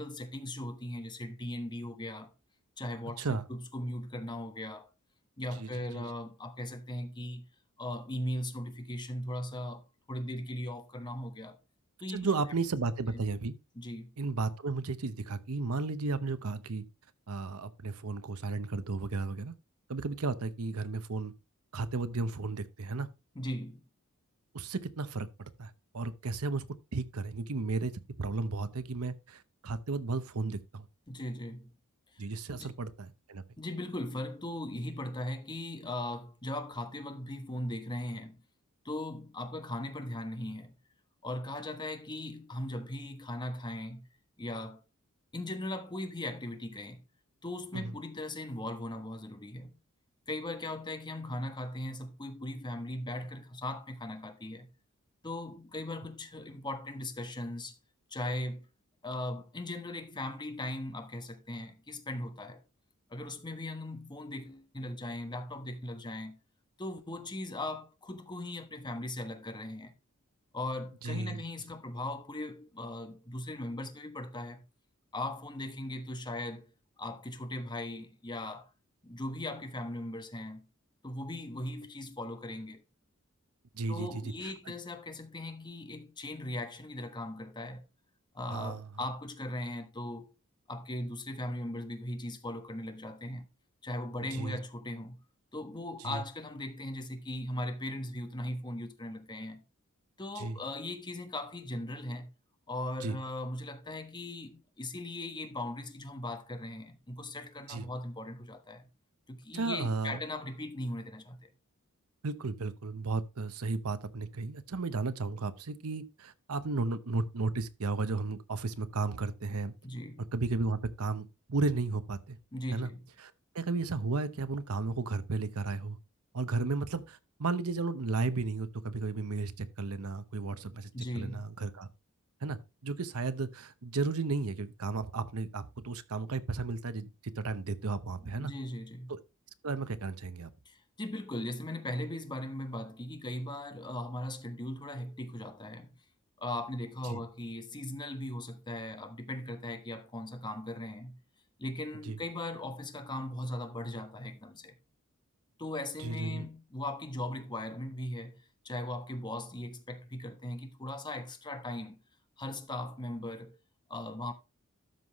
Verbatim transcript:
Settings जो होती हैं जैसे डी एन डी हो गया, चाहे अच्छा। व्हाट्सएप ग्रुप्स को म्यूट करना हो गया या जी, जी, फिर अ, जी। आप कह सकते हैं कि अ, ईमेल्स नोटिफ़िकेशन थोड़ा-सा थोड़ी देर के लिए ऑफ करना हो गया। तो ये अच्छा, जो कुछ आपने ये सब बातें हैक्स हैं। बताई अभी, जी। इन बातों में मुझे एक चीज़ दिखा कि मान लीजिए आपने जो कहा कि अ, अपने फ़ोन को साइलेंट कर दो वगैरह-वगैरह। कभी-कभी क्या होता है कि घर में फ़ोन खाते वक़्त भी हम फ़ोन देखते हैं, है ना? जी। उससे कितना फ़र्क पड़ता है और कैसे हम उसको ठीक करें? क्योंकि मेरे साथ ये प्रॉब्लम बहुत है कि मैं खाते वक़्त बहुत फ़ोन देखता हूँ। जी, जी। जी, जिससे असर जी। पड़ता है कहीं न कहीं। जी, बिल्कुल, फ़र्क तो यही पड़ता है कि अ, जब आप खाते वक़्त भी फ़ोन देख रहे हैं, तो आपका खाने पर ध्यान नहीं है। और कहा जाता है कि हम जब भी खाना खाएँ या इन जनरल आप कोई भी एक्टिविटी करें, तो हुँ, उसमें हुँ। पूरी तरह से इन्वॉल्व होना बहुत ज़रूरी है। कई बार क्या होता है कि हम खाना खाते हैं, सब कोई पूरी फैमिली बैठकर ख साथ में खाना खाती है। तो कई बार कुछ इम्पोर्टेंट डिस्कशंस चाहे अ, इन जनरल एक फैमिली टाइम आप कह सकते हैं कि स्पेंड होता है। अगर उसमें भी हम फ़ोन देखने लग जाएँ, लैपटॉप देखने लग जाएँ, तो वो चीज़ आप खुद को ही अपनी फैमिली से अलग कर रहे हैं और कहीं न जी, कहीं इसका प्रभाव पूरे अ, दूसरे मेंबर्स पे भी पड़ता है। आप फ़ोन देखेंगे तो शायद आपके छोटे भाई या जो भी आपके फैमिली मेंबर्स हैं, तो वो भी वही चीज़ फ़ॉलो करेंगे। जी, तो जी, जी, जी। ये एक अ, तरह से आप कह सकते हैं कि एक चेन रिएक्शन की तरह काम करता है। अ, हाँ, आप कुछ कर रहे हैं तो आपके दूसरे फैमिली मेंबर्स भी वही चीज़ फ़ॉलो करने लग जाते हैं, चाहे वो बड़े हों या जी, छोटे हों। तो वो जी, आजकल हम देखते हैं जैसे कि हमारे पेरेंट्स भी उतना ही फ़ोन यूज़ करने लग गए हैं। तो जी, अ, ये चीज़ें काफ़ी जनरल हैं और जी, अ, मुझे लगता है कि इसीलिए ये बाउंड्रीज़ की जो हम बात कर रहे हैं, उनको सेट करना जी। बहुत इम्पोर्टेंट हो जाता है, क्योंकि अच्छा ये अ, पैटर्न आप रिपीट नहीं होने देना चाहते। बिल्कुल, बिल्कुल, बहुत सही बात आपने कही। अच्छा मैं जानना चाहूँगा आपसे कि आपने नो नो नोट नोटिस किया होगा जब हम ऑफ़िस में काम करते हैं जी। और कभी-कभी वहाँ पे काम पूरे नहीं हो पाते, जी, है ना? जी। क्या कभी ऐसा हुआ है कि आप उन कामों को घर पे लेकर आए हो? और घर में मतलब मान लीजिए चलो लाए भी नहीं हो तो कभी-कभी भी मेल्स चेक कर लेना, कोई व्हाट्सएप मैसेज चेक जी। कर लेना घर का, है ना? जो कि शायद ज़रूरी नहीं है क्योंकि काम आप आपने आपको तो उस काम का ही पैसा मिलता है जि जितना टाइम देते हो आप वहाँ पे, है ना? जी, जी, जी। तो इसके बारे में क्या कहना चाहेंगे आप? जी, बिल्कुल, जैसे मैंने पहले भी इस बारे में बात की कि कई बार अ, हमारा शेड्यूल थोड़ा हेक्टिक हो जाता है। अ, आपने देखा जी, होगा कि सीज़नल भी हो सकता है, अब डिपेंड करता है कि आप कौन-सा काम कर रहे हैं। लेकिन जी। कई बार ऑफ़िस का काम बहुत ज़्यादा बढ़ जाता है एकदम से। तो ऐसे जी, जी, जी। में वो आपकी जॉब रिक्वायरमेंट भी है, चाहे वो आपके बॉस ये एक्सपेक्ट भी करते हैं कि थोड़ा-सा एक्स्ट्रा टाइम हर स्टाफ मेंबर अ, वहाँ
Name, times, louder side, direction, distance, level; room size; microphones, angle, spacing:
voice 1, 0.0-2.3 2.8-4.9 5.4-7.4 7.8-11.6 12.0-12.3 13.1-13.2 13.7-14.1 23.3-23.8 31.1-31.7 32.1-32.2 32.5-32.7 33.6-38.4 38.8-40.7 41.2-44.0 44.4-44.8 45.3-47.0 47.4-49.8 50.3-54.7 55.2-57.7 58.1-58.6 59.0-62.6 63.1-66.4 66.8-69.9 70.5-74.6 75.1-76.7 77.0-78.7 79.0-80.7 81.0-82.8 83.9-87.8 88.3-90.3 90.7-93.5 93.8-95.2 95.5-99.6 100.2-102.3 102.7-108.9 109.3-111.5 119.8-120.2 122.5-123.0 130.9-131.4 138.4-139.1 140.7-145.9 146.4-151.2 151.6-154.8 155.6-162.0 162.4-163.6 163.9-164.3, left 1 dB, 20° left, 1.2 m, -39 dB
voice 2, 5.6-6.1 12.1-13.5 14.2-16.8 17.3-19.5 19.9-21.3 21.7-23.1 24.5-25.3 25.6-26.6 26.9-30.9 32.2-33.4 47.7-47.9 71.0-71.4 83.7-84.3 88.5-88.9 94.3-94.6 96.0-96.2 100.3-100.6 103.0-103.2 107.7-107.9 109.5-110.2 112.2-119.7 120.2-122.4 122.7-122.9 123.2-126.0 126.3-130.9 131.1-131.9 132.4-138.5 139.1-139.2 139.6-140.5 147.1-147.2 152.1-152.2 156.0-156.4, right 3 dB, 80° right, 0.8 m, -34 dB
13.0 x 5.6 x 3.0 m
head